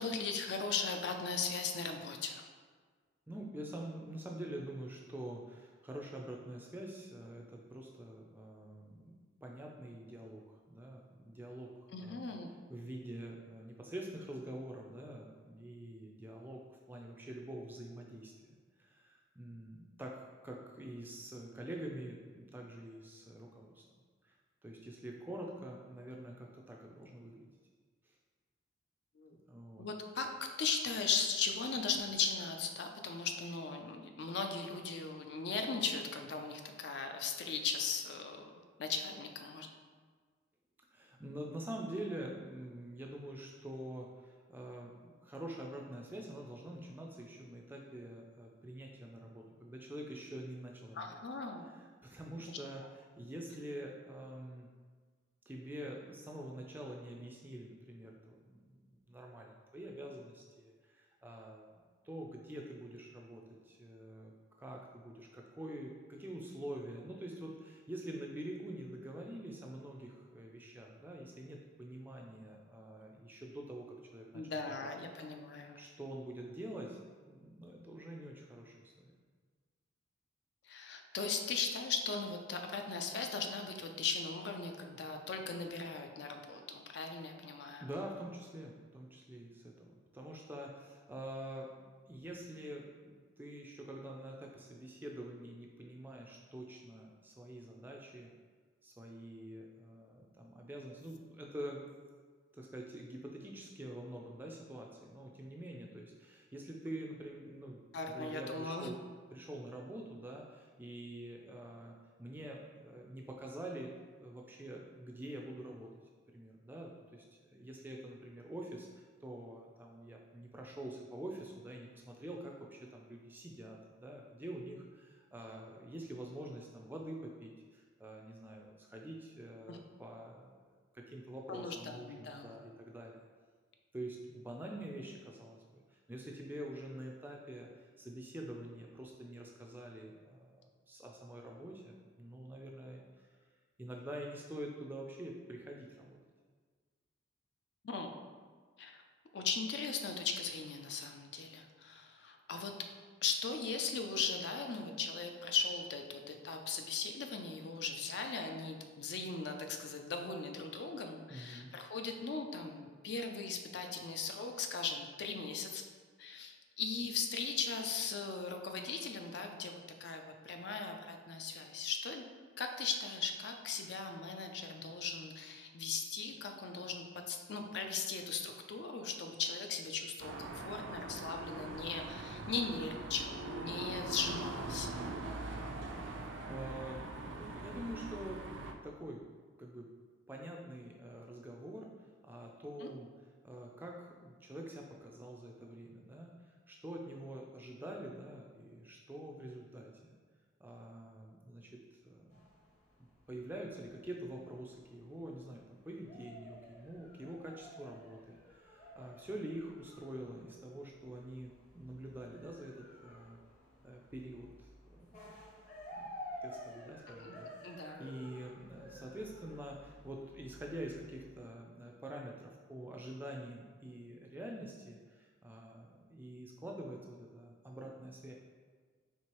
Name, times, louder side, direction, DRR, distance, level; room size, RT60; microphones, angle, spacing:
voice 1, 0.0-2.4 11.9-12.5 29.2-29.4 29.8-38.5 38.8-39.7 50.9-51.7 52.5-52.6 74.3-75.8 80.6-87.9 107.9-108.9 129.7-129.8 131.5-132.6 147.8-148.1 148.8-149.0 149.3-152.7 153.2-165.8 166.2-172.3 172.6-184.9 192.8-192.9 217.2-218.0, left 5 dB, 65° left, 5 dB, 0.4 m, -38 dB
voice 2, 3.3-9.1 9.4-12.2 12.7-23.8 24.2-24.4 24.6-27.5 29.5-29.8 40.9-51.2 51.8-52.8 53.2-54.7 55.5-73.9 74.1-74.8 75.8-77.0 77.3-78.9 87.8-98.3 98.8-101.9 102.5-107.8 108.1-109.0 109.3-113.9 114.2-115.9 116.3-130.6 130.9-133.2 133.9-143.3 143.8-146.2 161.3-161.7 186.1-189.2 189.6-189.9 190.3-193.1 193.4-200.2 200.6-202.4 203.3-213.4 213.8-215.6 215.9-216.1 216.4-217.5 218.0-228.3, right 1 dB, 10° right, 0 dB, 0.3 m, -46 dB
sound 1, 180.2-188.7, right 2 dB, 80° right, 0.4 m, -43 dB
sound 2, 202.3-221.4, equal, 35° left, 0.8 m, -53 dB
4.5 x 3.2 x 3.0 m, 1.5 s
head